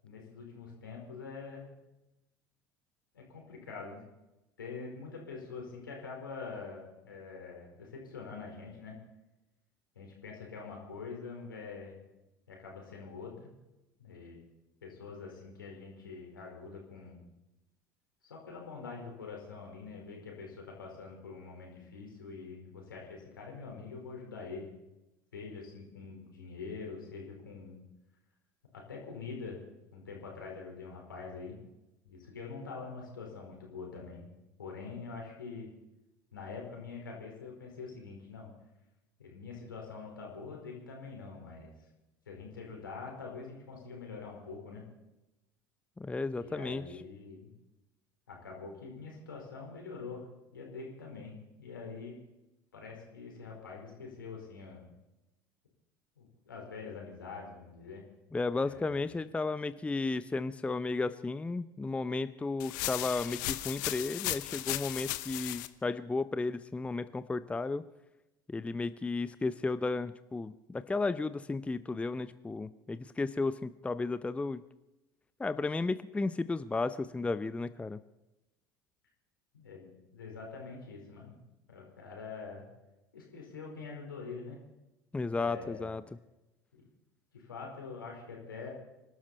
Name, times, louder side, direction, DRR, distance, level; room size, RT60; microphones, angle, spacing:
voice 1, 0.0-1.7 3.1-4.0 4.6-9.0 9.9-12.0 12.5-13.3 14.0-14.4 14.8-17.2 18.2-24.7 25.3-27.8 28.7-29.6 29.9-31.6 32.0-34.3 34.6-35.7 36.3-38.5 39.2-41.7 42.3-44.8 46.4-47.5 48.3-50.2 50.5-52.2 52.7-54.9 56.2-58.0 58.6-59.0 79.5-81.3 81.7-82.6 83.1-84.6 85.4-85.9 86.7-86.8 87.3-88.7, left 4 dB, 80° left, 0 dB, 4.8 m, -45 dB
voice 2, 46.0-46.8 58.3-67.8 68.5-74.6 75.4-78.0 85.1-86.0, left 3 dB, 10° left, 14 dB, 0.6 m, -34 dB
sound 1, 62.6-65.7, left 17 dB, 60° left, 0.9 m, -36 dB
26.0 x 12.5 x 4.2 m, 0.97 s
figure-of-eight pair, 70°, 11 cm